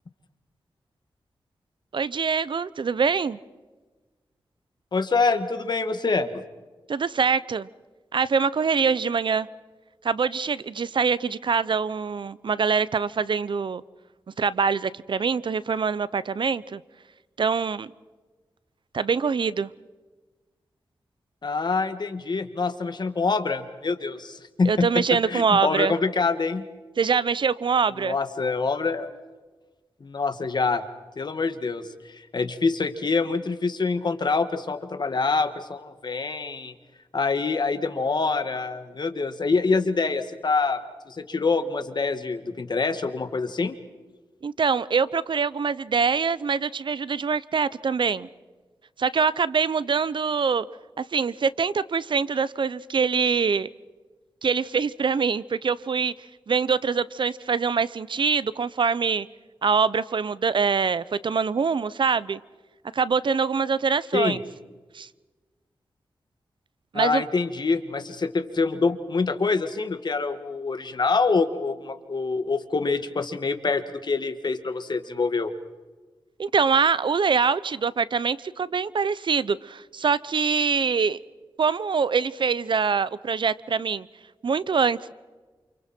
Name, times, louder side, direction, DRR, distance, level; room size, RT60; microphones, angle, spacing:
voice 1, 1.9-3.4 6.9-7.7 8.1-9.5 10.0-13.8 14.4-16.8 17.4-17.9 18.9-19.7 24.6-25.9 27.0-28.2 44.4-48.3 49.0-50.7 51.0-53.7 54.4-56.1 56.5-59.3 59.6-62.4 62.9-64.4 64.9-65.1 66.9-67.2 76.4-81.2 81.6-84.1 84.4-85.1, right 5 dB, 65° right, 17 dB, 0.8 m, -24 dB
voice 2, 4.9-6.4 21.4-26.6 28.0-29.1 30.0-30.8 31.2-36.7 37.1-40.8 41.1-43.8 64.1-64.4 66.9-75.5, left 4 dB, 55° left, 8 dB, 2.1 m, -25 dB
29.0 x 28.5 x 4.5 m, 1.3 s
wide cardioid pair, 75°, 9 cm